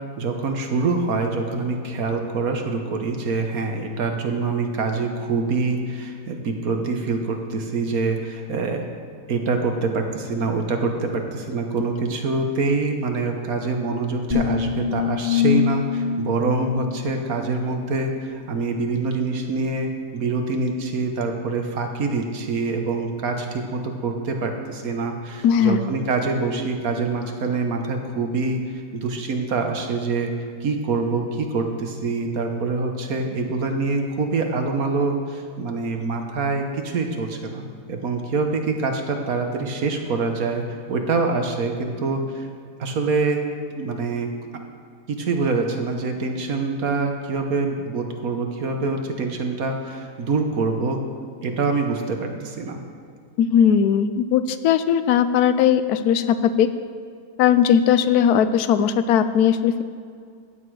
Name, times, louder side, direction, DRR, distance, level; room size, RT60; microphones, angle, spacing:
voice 1, 0.2-8.8 9.3-28.6 28.9-30.3 30.6-40.6 40.9-42.5 42.8-43.4 43.7-44.3 45.1-51.0 51.4-52.8, right 3 dB, 60° right, 4 dB, 1.5 m, -25 dB
sound 1, 14.3-17.6, left 9 dB, 40° left, 2.2 m, -24 dB
voice 2, 25.4-25.8 53.4-56.7 57.4-59.8, left 8 dB, 75° left, 12 dB, 1.1 m, -18 dB
15.5 x 8.3 x 4.8 m, 2.3 s
omnidirectional pair, 1.7 m